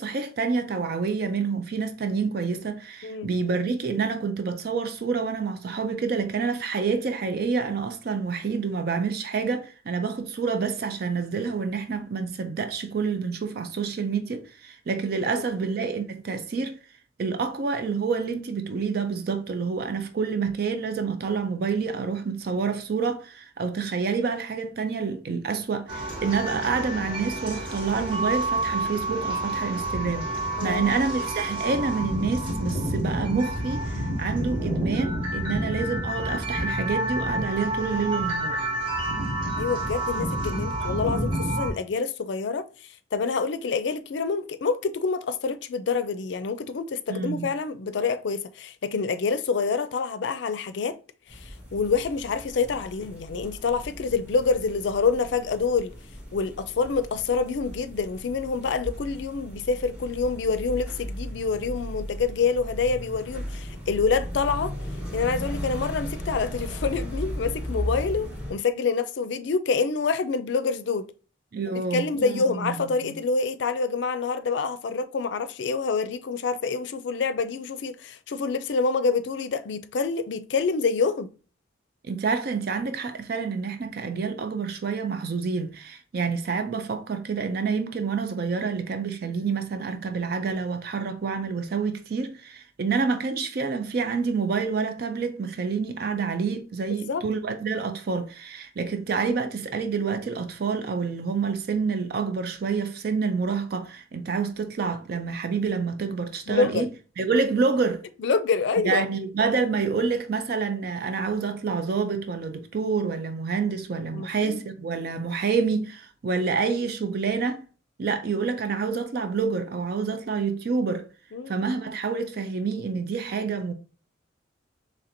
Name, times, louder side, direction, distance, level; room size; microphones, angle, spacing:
voice 1, 0.0-16.8 17.2-30.3 30.6-38.7 47.1-47.5 71.5-73.1 82.0-106.9 107.2-108.1 108.8-117.7 118.0-121.1 121.5-123.7, right 5 dB, 55° right, 0.4 m, -28 dB
sound 1, 25.9-41.7, right 1 dB, 25° right, 1.5 m, -29 dB
voice 2, 39.6-51.0 51.3-55.9 56.3-64.7 65.1-71.1 71.9-81.3 96.9-97.2 106.5-106.9 108.2-109.0 114.1-114.6 121.3-121.5, left 4 dB, 70° left, 0.4 m, -27 dB
sound 2, 51.3-68.5, equal, 10° right, 1.4 m, -36 dB
4.2 x 3.2 x 2.6 m
head